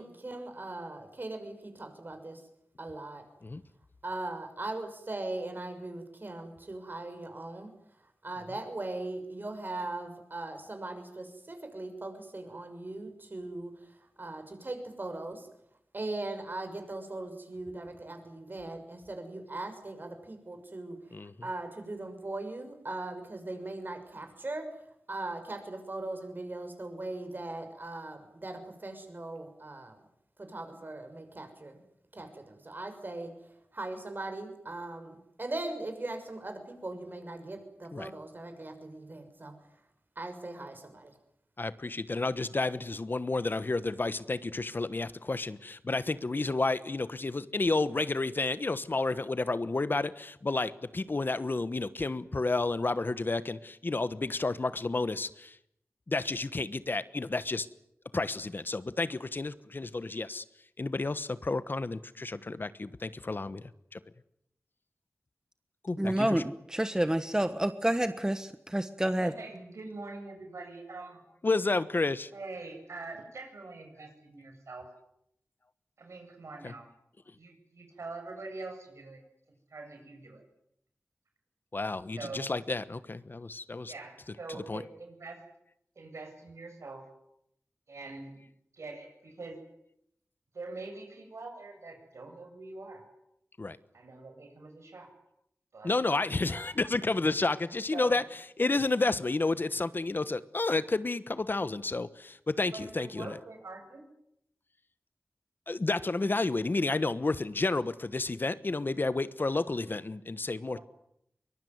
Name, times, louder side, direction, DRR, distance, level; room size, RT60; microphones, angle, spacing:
voice 1, 0.0-2.4 2.8-3.3 4.0-7.7 8.0-15.5 15.9-24.7 25.1-30.0 30.4-31.8 32.1-39.5 40.2-41.1, right 2 dB, 45° right, 7 dB, 6.3 m, -39 dB
voice 2, 41.6-55.6 56.1-57.7 58.1-60.4 60.8-64.0 65.8-66.4 71.4-72.3 76.6-76.7 81.7-83.9 84.5-84.8 93.6-93.8 95.8-103.4 105.7-110.8, left 3 dB, 45° left, 14 dB, 1.2 m, -31 dB
voice 3, 66.0-69.3, right 1 dB, 15° right, 10 dB, 1.3 m, -28 dB
voice 4, 69.2-71.4 72.3-74.9 76.0-76.9 77.3-79.2 79.7-80.4 82.2-82.5 83.8-85.4 86.0-87.0 87.9-88.4 88.7-89.6 90.5-93.0 93.9-95.1 95.7-95.9 96.3-96.6 97.9-98.2 102.7-104.1 110.7-110.8, right 3 dB, 85° right, 4 dB, 7.5 m, -44 dB
23.5 x 22.5 x 9.6 m, 0.77 s
wide cardioid pair, 75°, 5 cm